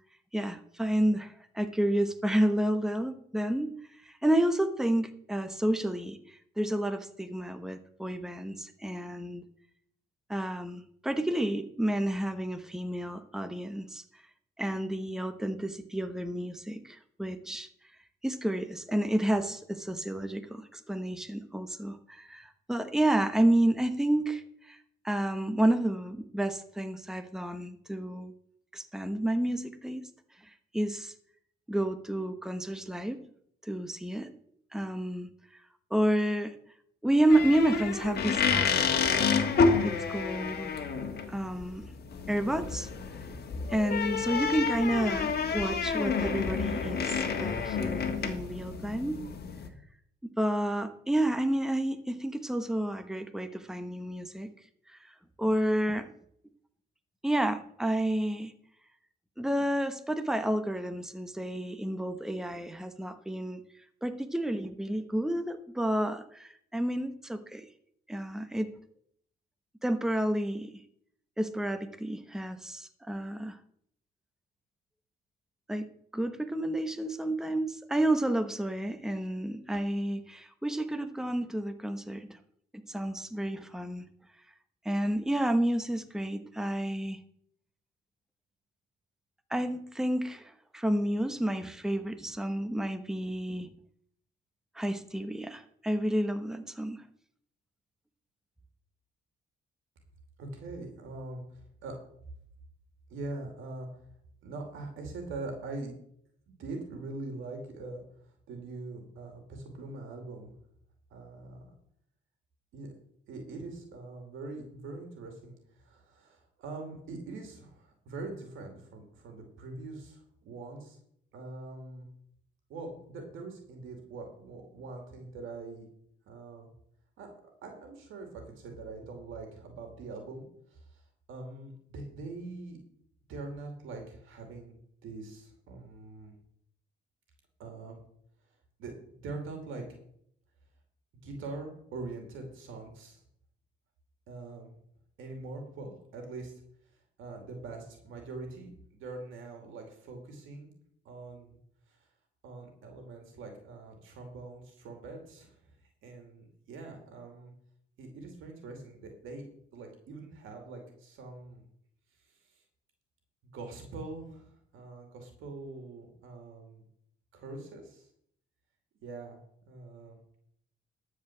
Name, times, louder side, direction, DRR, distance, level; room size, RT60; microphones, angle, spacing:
voice 1, 0.3-3.7 4.0-9.4 10.3-14.0 14.6-17.7 18.2-24.8 25.0-28.3 28.7-30.0 30.7-31.1 31.7-33.2 33.6-34.3 34.7-35.3 35.9-36.6 37.0-38.9 39.8-40.7 41.3-41.8 42.3-42.9 43.7-49.2 50.2-54.5 54.9-56.1 57.2-58.5 59.4-63.6 64.0-67.7 68.1-68.7 69.8-70.7 71.4-73.6 75.7-82.4 82.7-84.1 84.8-87.2 89.5-93.7 94.7-97.0, right 1 dB, ahead, 9 dB, 1.0 m, -30 dB
sound 1, 37.3-49.7, left 5 dB, 55° left, 1.5 m, -29 dB
voice 2, 100.4-102.0 103.1-103.9 104.4-105.9 106.6-110.5 111.1-111.7 112.7-112.9 113.3-121.0 121.3-122.1 122.7-125.9 126.3-126.7 127.2-127.3 127.6-132.8 133.3-134.8 135.0-136.3 137.6-138.0 138.8-139.8 141.2-143.2 144.3-144.7 145.2-146.5 146.9-150.7 151.0-151.6 151.9-152.1 152.4-157.5 158.0-159.4 159.7-161.6 162.2-162.6 163.5-166.8 167.3-168.1 169.0-169.4 169.7-170.2, right 3 dB, 85° right, 3 dB, 2.5 m, -43 dB
12.5 x 4.9 x 7.2 m, 0.67 s
cardioid pair, 90°, 20 cm